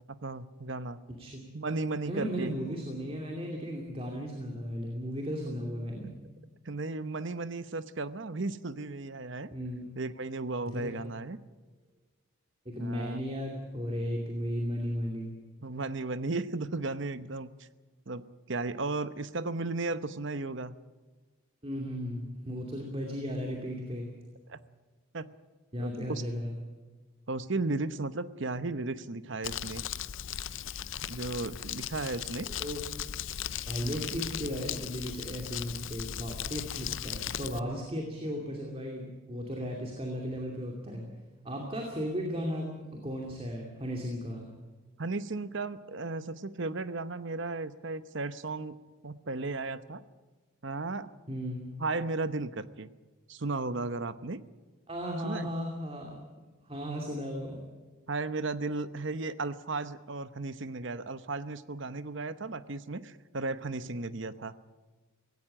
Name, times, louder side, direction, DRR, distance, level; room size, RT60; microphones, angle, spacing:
voice 1, 0.1-1.0 1.5-2.5 6.6-9.5 10.0-11.4 12.8-13.2 15.6-17.5 18.1-20.7 24.5-24.6 25.1-25.3 25.8-26.2 27.3-29.8 31.1-32.5 33.8-34.1 37.7-37.8 41.6-41.7 45.0-48.8 49.0-50.0 50.6-51.1 51.8-52.9 53.3-54.4 55.2-55.5 58.1-64.5, right 3 dB, 55° right, 13 dB, 0.9 m, -35 dB
voice 2, 2.1-6.1 9.5-9.9 10.7-11.0 12.7-15.4 21.6-24.1 25.7-26.5 32.4-32.8 33.6-41.1 41.4-44.5 51.3-51.7 54.9-56.2 56.7-57.6, equal, 25° right, 1 dB, 2.6 m, -35 dB
Crumpling crinkling, 29.4-37.6, left 10 dB, 60° left, 0.6 m, -37 dB
17.5 x 16.5 x 9.8 m, 1.3 s
head